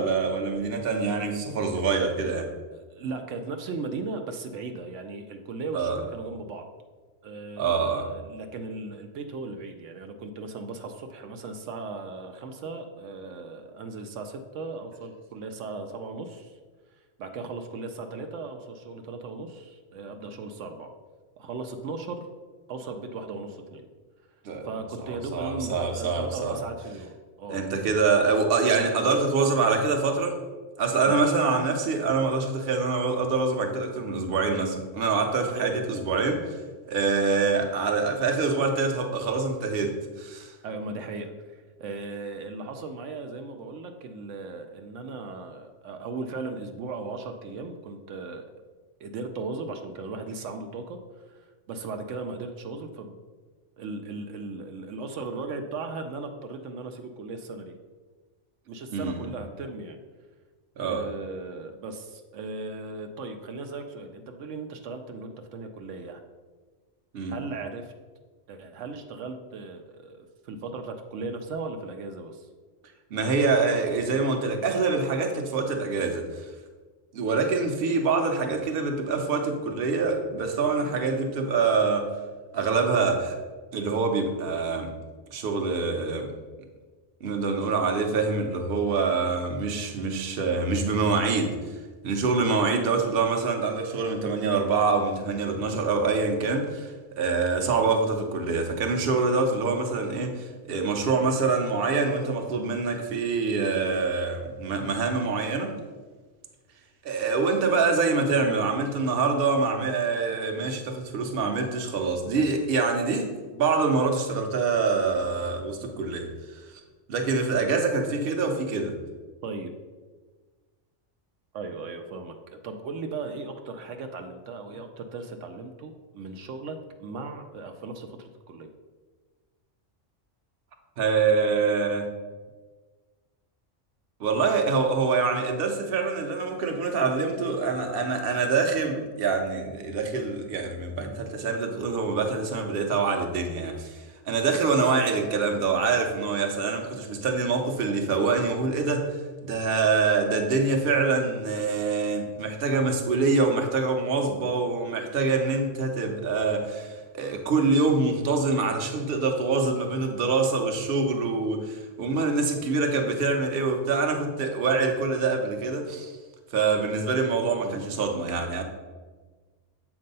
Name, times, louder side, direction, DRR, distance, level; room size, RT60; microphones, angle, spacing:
voice 1, 0.0-2.5 5.7-6.0 7.6-8.1 24.4-24.7 25.1-26.6 27.5-30.4 30.8-36.6 36.9-40.5 58.9-59.2 60.8-61.1 67.1-67.3 73.1-76.5 77.1-82.1 82.5-83.4 83.7-84.9 85.3-86.3 87.2-91.6 92.0-105.8 107.0-116.6 117.1-118.9 131.0-132.1 134.2-149.1 149.4-166.2 166.5-168.6, right 4 dB, 55° right, 4 dB, 0.9 m, -25 dB
voice 2, 2.7-6.7 7.2-16.6 17.2-20.9 21.4-22.2 22.7-23.9 24.6-27.6 31.1-31.5 35.5-35.8 40.6-48.5 49.0-51.0 51.3-53.1 53.8-57.7 58.7-60.0 60.8-66.2 67.3-67.9 68.5-72.5 108.4-108.7 119.4-119.7 121.5-128.7 145.4-145.6 167.6-167.8, right 3 dB, 85° right, 5 dB, 0.9 m, -37 dB
7.4 x 2.6 x 5.3 m, 1.4 s
omnidirectional pair, 1.2 m